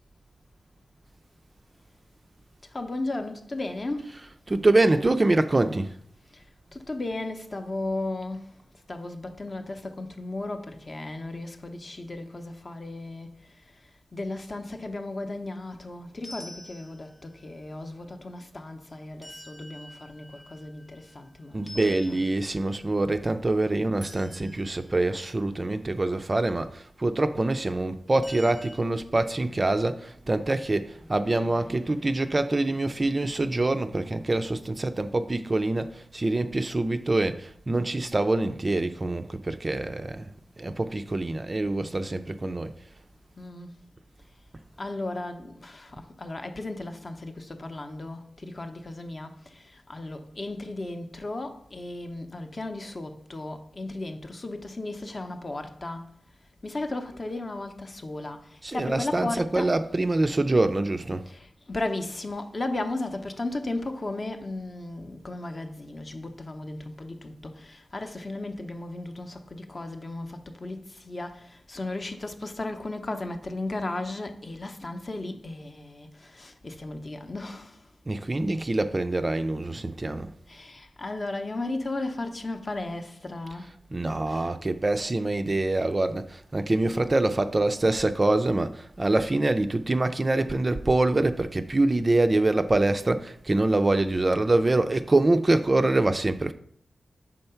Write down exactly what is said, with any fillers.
Ciao, buongiorno, tutto bene? Tutto bene, tu che mi racconti? Tutto bene, stavo, stavo sbattendo la testa contro il muro perché non riesco a decidere cosa fare della stanza che abbiamo guadagnato. Ti ricordi che ti avevo detto che ho svuotato una stanza e adesso dobbiamo farne qualcosa di interessante, ma non so cosa. Bellissimo, vorrei tanto avere io una stanza in più, saprei assolutamente cosa fare, ma purtroppo noi siamo un po' tirati con lo spazio in casa, tant'è che abbiamo anche tutti i giocattoli di mio figlio in soggiorno, perché anche la sua stanzetta è un po' piccolina, si riempie subito e non ci sta volentieri comunque, perché è un po' piccolina e lui vuole stare sempre con noi. Mm. Allora, allora, hai presente la stanza di cui sto parlando? Ti ricordi casa mia? Allora, entri dentro e allora, il piano di sotto, entri dentro, subito a sinistra c'è una porta. Mi sa che te l'ho fatta vedere una volta sola. Sì, Se è apri la quella stanza porta, quella prima del soggiorno, giusto? bravissimo, l'abbiamo usata per tanto tempo come, mm, come magazzino, ci buttavamo dentro un po' di tutto. Adesso finalmente abbiamo venduto un sacco di cose, abbiamo fatto pulizia, sono riuscita a spostare alcune cose, a metterle in garage e la stanza è lì e, e stiamo litigando. E quindi chi la prenderà in uso, sentiamo. Allora, mio marito vuole farci una palestra. No, che pessima idea, guarda, anche mio fratello ha fatto la stessa cosa, ma alla fine è lì tutti i macchinari a prendere polvere perché più l'idea di avere la palestra che non la voglia di usarla davvero e comunque a correre va sempre.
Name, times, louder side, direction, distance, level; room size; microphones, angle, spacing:
voice 1, 2.7-4.1 6.7-8.4 8.9-13.3 14.1-21.6 21.9-22.3 30.6-30.7 31.6-32.2 43.4-43.7 44.8-49.4 49.9-56.1 56.6-58.4 58.7-59.7 61.3-77.8 80.5-83.7 84.3-84.5, left 2 dB, 35° left, 0.6 m, -35 dB
voice 2, 4.1-5.9 21.5-40.3 40.6-42.7 58.6-61.3 78.1-80.3 83.9-96.5, right 2 dB, 30° right, 0.3 m, -25 dB
sound 1, 16.2-17.4 19.2-21.3 21.7-22.9 24.0-25.1 28.2-28.8, equal, ahead, 0.7 m, -46 dB
4.4 x 3.8 x 5.6 m
wide cardioid pair, 85°, 0 cm